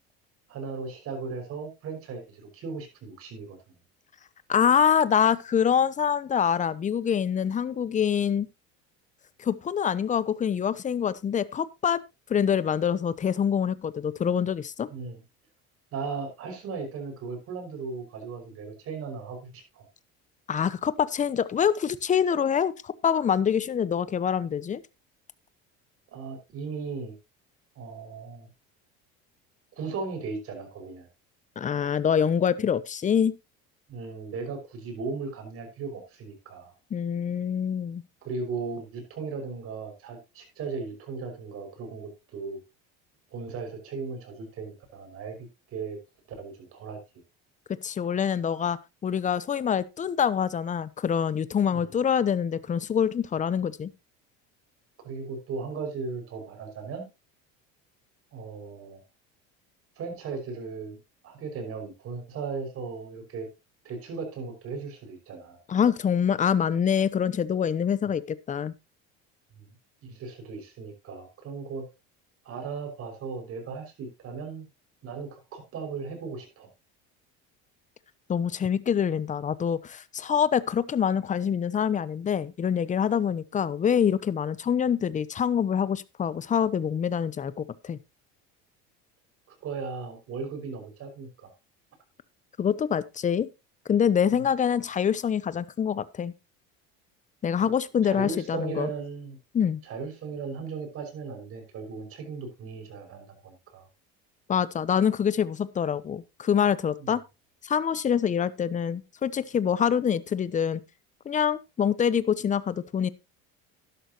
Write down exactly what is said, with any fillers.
하나로 시작을 해서 프랜차이즈로 키우고 싶은 욕심이거든. 아, 나 그런 사람들 알아. 미국에 있는 한국인 교포는 아닌 것 같고 그냥 유학생인 것 같은데 컵밥 브랜드를 만들어서 대성공을 했거든. 너 들어본 적 있어? 음, 나 할 수만 있다면 그걸 폴란드로 가져가서 내가 체인 하나 하고 싶어. 아, 그 컵밥 체인점. 왜 굳이 체인으로 해? 컵밥은 만들기 쉬운데 너가 개발하면 되지. 아, 이미 어, 구성이 돼 있잖아, 거기는. 아, 너가 연구할 필요 없이? 음, 내가 굳이 모험을 감내할 필요가 없으니까. 음, 그리고 유통이라든가 자- 식자재 유통이라든가 그런 것도 본사에서 책임을 져줄 테니까 나에게 부담이 좀 덜하지. 그치. 원래는 너가 우리가 소위 말해 뚠다고 하잖아. 그런 유통망을 음, 뚫어야 되는데 그런 수고를 좀 덜 하는 거지. 그리고 또 한 가지를 더 말하자면, 어, 프랜차이즈를 하게 되면 본사에서 이렇게 대출 같은 것도 해줄 수도 있잖아. 아, 정말. 아, 맞네. 그런 제도가 있는 회사가 있겠다. 음, 있을 수도 있으니까 그런 거 알아봐서 내가 할 수 있다면 나는 그 컵밥을 해보고 싶어. 너무 재밌게 들린다. 나도 사업에 그렇게 많은 관심 있는 사람이 아닌데, 이런 얘기를 하다 보니까 왜 이렇게 많은 청년들이 창업을 하고 싶어 하고 사업에 목매다는지 알 것 같아. 그거야 월급이 너무 작으니까. 그것도 맞지. 근데 내 음, 생각에는 자율성이 가장 큰 것 같아. 내가 하고 싶은 대로 할 수 있다는 거. 자율성이라는 음, 자율성이라는 함정에 빠지면 안 돼. 결국은 책임도 본인이 져야 한다고 하니까. 맞아. 나는 그게 제일 무섭더라고. 그 말을 음, 들었다? 사무실에서 일할 때는 솔직히 뭐 하루든 이틀이든 그냥 멍 때리고 지나가도 돈이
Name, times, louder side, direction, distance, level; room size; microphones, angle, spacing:
voice 1, 0.5-3.6 14.9-15.2 15.9-19.8 26.1-27.1 27.8-28.5 29.7-31.1 33.9-36.7 38.2-42.6 43.3-45.3 45.7-46.0 46.4-47.0 51.7-51.9 55.0-57.1 58.3-59.0 60.0-61.0 61.2-63.5 63.8-65.6 69.6-69.7 70.0-71.9 72.4-74.7 75.0-76.7 89.6-91.5 94.3-94.5 97.6-97.7 98.0-99.4 99.8-103.9 107.0-107.2, right 4 dB, 45° right, 6.0 m, -37 dB
voice 2, 4.5-8.5 9.4-12.0 12.3-14.9 20.5-24.8 31.6-33.3 36.9-38.0 47.8-53.9 65.7-68.7 78.3-88.0 92.6-93.5 93.9-96.3 97.4-98.9 99.5-99.8 104.5-107.2 107.6-110.8 111.3-113.1, left 8 dB, 25° left, 0.8 m, -25 dB
12.0 x 11.5 x 3.0 m
cardioid pair, 120°, 31 cm